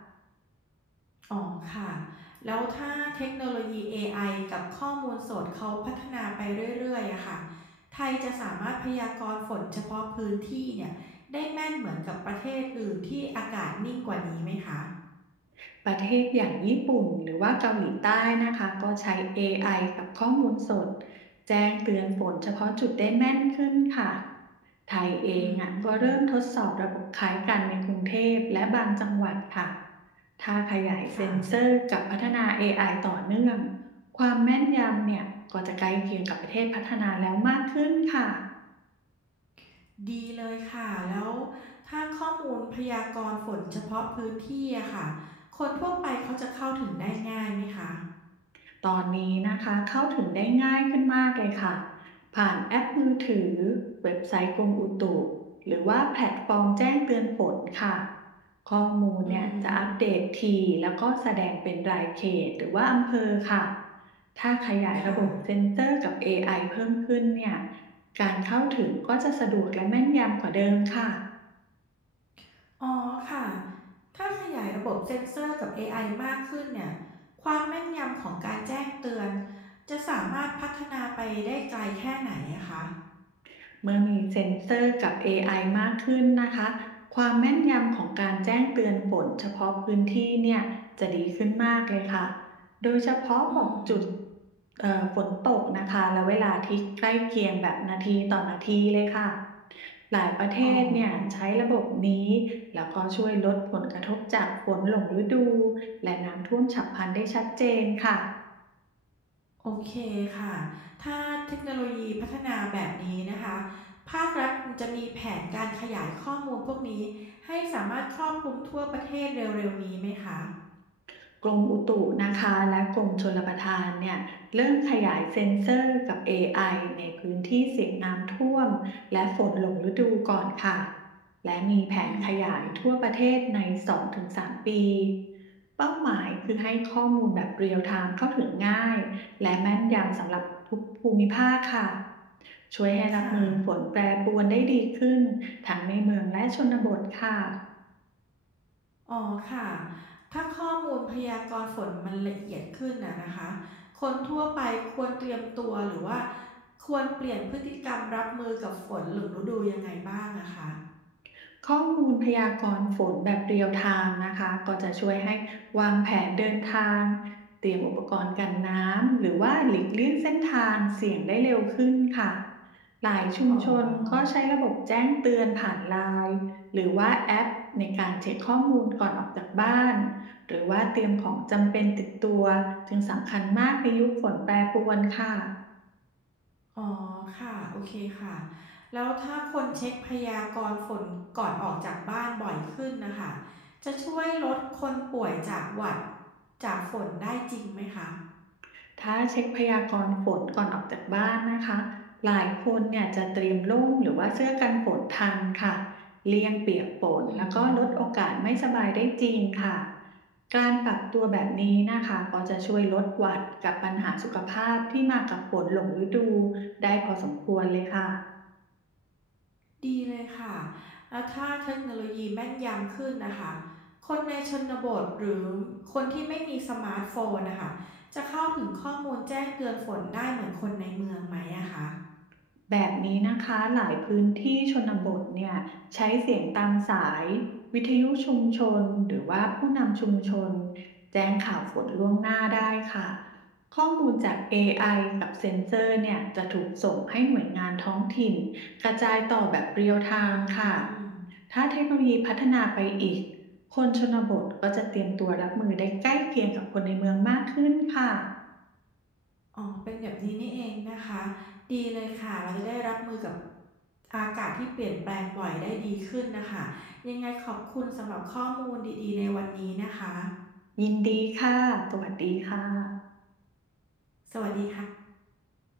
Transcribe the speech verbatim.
อ๋อค่ะแล้วถ้าเทคโนโลยีเอไอกับข้อมูลสดเขาพัฒนาไปเรื่อยๆอะค่ะไทยจะสามารถพยากรณ์ฝนเฉพาะพื้นที่เนี่ยได้แม่นเหมือนกับประเทศอื่นที่อากาศนิ่งกว่านี้ไหมคะประเทศอย่างญี่ปุ่นหรือว่าเกาหลีใต้นะคะก็ใช้ เอ ไอ กับข้อมูลสดแจ้งเตือนฝนเฉพาะจุดได้แม่นขึ้นค่ะไทยเออืงอ่ะก็เริ่มมทดสอบระบบคล้ายกันในกรุงเทพและบางจังหวัดค่ะถ้าขยายเซ็ค่ะ นเซอร์กับพัฒนา เอ ไอ ต่อเนื่องความแม่นยำเนี่ยก็จะใกล้เคียงกับประเทศพัฒนาแล้วมากขึ้นค่ะ ดีเลยค่ะแล้วถ้าข้อมูลพยากรณ์ฝนเฉพาะพื้นที่อะค่ะคนทั่วไปเขาจะเข้าถึงได้ง่ายไหมคะตอนนี้นะคะเข้าถึงได้ง่ายขึ้นมากเลยค่ะผ่านแอปมือถือเว็บไซต์กรมอุตุหรือว่าแพลตฟอร์มแจ้งเตือนฝนค่ะข้อมูลอืเนี่ยจะอัปเดตมทีแล้วก็แสดงเป็นรายเขตหรือว่าอำเภอค่ะถ้าขยายระค่ะบบเซ็นเซอร์กับ เอ ไอ เพิ่มขึ้นเนี่ยการเข้าถึงก็จะสะดวกและแม่นยำกว่าเดิมค่ะ อ๋อค่ะถ้าขยายระบบเซ็นเซอร์กับ เอ ไอ มากขึ้นเนี่ยความแม่นยำของการแจ้งเตือนจะสามารถพัฒนาไปได้ไกลแค่ไหนอะคะเมื่อมีเซ็นเซอร์กับ เอ ไอ มากขึ้นนะคะ ความแม่นยำของการแจ้งเตือนฝนเฉพาะพื้นที่เนี่ยจะดีขึ้นมากเลยค่ะ โดยเฉพาะอืบอกจุดมเอ่อฝนตกนะคะและเวลาที่ใกล้เคียงแบบนาทีต่อนาทีเลยค่ะ หลายประเทอ๋ศเนี่ยอใช้ระบบนี้แล้วก็ช่วยลดผลกระทบจากฝนหลงฤดูและน้ำท่วมฉับพลันได้ชัดเจนค่ะ โอเคค่ะถ้าเทคโนโลยีพัฒนาแบบนี้นะคะภาครัฐจะมีแผนการขยายข้อมูลพวกนี้ให้สามารถครอบคลุมทั่วประเทศเร็วๆนี้ไหมคะกรมอุตุนะคะและกรมชลประทานเนี่ยเริ่มขยายเซ็นเซอร์กับ เอ ไอ ในพื้นที่เสี่ยงน้ำท่วมและฝนหลงฤดูก่อนค่ะและมีแผอืนขยายทั่วมประเทศในสองถึงสามปีเป้าหมายคือให้ข้อมูลแบบเรียลไทม์เข้าถึงง่ายและแม่นยำสำหรับทุกภูมิภาคค่ะช่วยให้รับค่ะมือฝนแปรปรวนได้ดีขึ้นทั้งในเมืองและชนบทค่ะ อ๋อค่ะถ้าข้อมูลพยากรณ์ฝนมันละเอียดขึ้นนะนะคะคนทั่วไปควรเตรียมตัวหรือว่าควรเปลี่ยนพฤติกรรมรับมือกับฝนหรือฤดูยังไงบ้างอะคะข้อมูลพยากรณ์ฝนแบบเรียลไทม์นะคะก็จะช่วยให้วางแผนเดินทางเตรียมอุปกรณ์กันน้ำหรือว่าหลีกเลี่ยงเส้นทางเสี่ยงได้เร็วขึ้นค่ะหลายชุมอ๋ชนก็อใช้ระบบแจ้งเตือนผ่านไลน์หรือว่าแอปในการเช็คข้อมูลก่อนออกจากบ้านหรือว่าเตรียมของจำเป็นติดตัวถึงสำคัญมากในยุคฝนแปรปรวนค่ะ อ๋อค่ะโอเคค่ะแล้วถ้าคนเช็คพยากรณ์ฝนก่อนออกจากบ้านบ่อยขึ้นนะคะจะช่วยลดคนป่วยจากหวัดจากฝนได้จริงไหมคะถ้าเช็คพยากรณ์ฝนก่อนออกจากบ้านนะคะหลายคนเนี่ยจะเตรียมร่มหรือว่าเสื้อกันฝนทันค่ะเลี่ยงเปียกฝนอืแล้วก็ลดโอมกาสไม่สบายได้จริงค่ะการปรับตัวแบบนี้นะคะก็จะช่วยลดหวัดกับปัญหาสุขภาพที่มากับฝนหลงฤดูได้พอสมควรเลยค่ะ ดีเลยค่ะแล้วถ้าเทคโนโลยีแม่นยำขึ้นนะคะคนในชนบทหรือคนที่ไม่มีสมาร์ทโฟนนะคะจะเข้าถึงข้อมูลแจ้งเตือนฝนได้เหมือนคนในเมืองไหมอะคะแบบนี้นะคะหลายพื้นที่ชนบทเนี่ยใช้เสียงตามสายวิทยุชุมชนหรือว่าผู้นำชุมชนแจ้งข่าวฝนล่วงหน้าได้ค่ะข้อมูลจาก เอ ไอ กับเซ็นเซอร์เนี่ยจะถูกส่งให้หน่วยงานท้องถิ่นกระจายต่อแบบเรียลไทอืม์ค่ะม ถ้าเทคโนโลยีพัฒนาไปอีกคนชนบทก็จะเตรียมตัวรับมือได้ใกล้เคียงกับคนในเมืองมากขึ้นค่ะอ๋อเป็นแบบนี้นี่เองนะคะดีเลยค่ะเราจะได้รับมือกับอากาศที่เปลี่ยนแปลงบ่อยได้ดีขึ้นนะคะยังไงขอบคุณสำหรับข้อมูลดีๆในวันนี้นะคะยินดีค่ะสวัสดีค่ะสวัสดีค่ะ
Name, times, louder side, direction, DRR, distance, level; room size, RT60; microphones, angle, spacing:
voice 1, 1.3-14.9 25.4-26.1 31.1-31.5 39.7-48.0 59.3-59.9 64.9-65.4 72.8-73.7 74.1-76.9 77.4-82.9 93.5-94.2 100.6-101.4 109.6-120.5 132.0-132.8 143.1-143.6 149.1-156.5 156.8-160.8 173.5-174.2 186.8-196.0 196.6-198.1 207.3-208.0 219.8-223.7 224.0-231.9 250.2-251.2 259.6-263.3 264.1-270.3 274.3-274.8, right 1 dB, 5° right, -5 dB, 0.5 m, -33 dB
voice 2, 15.6-20.9 21.5-24.2 24.9-29.7 30.4-33.7 34.1-35.2 35.5-38.4 48.8-51.8 52.3-53.8 54.0-55.3 55.7-58.1 58.7-63.7 64.4-67.6 68.1-71.2 83.5-90.6 91.0-92.3 92.8-94.0 94.8-99.4 99.7-108.3 121.1-121.2 121.4-130.9 131.4-135.1 135.8-140.4 140.7-142.0 142.4-147.6 161.3-167.2 167.6-172.4 173.0-176.4 176.7-177.5 177.7-179.2 179.5-185.5 198.7-201.9 202.2-205.8 206.2-209.9 210.5-216.5 216.8-218.2 232.7-235.6 235.9-237.4 237.7-240.9 241.1-243.2 243.7-245.1 245.4-250.9 251.5-253.2 253.7-258.3 270.8-272.9, right 4 dB, 55° right, 5 dB, 0.4 m, -26 dB
3.5 x 2.7 x 2.5 m, 0.92 s
head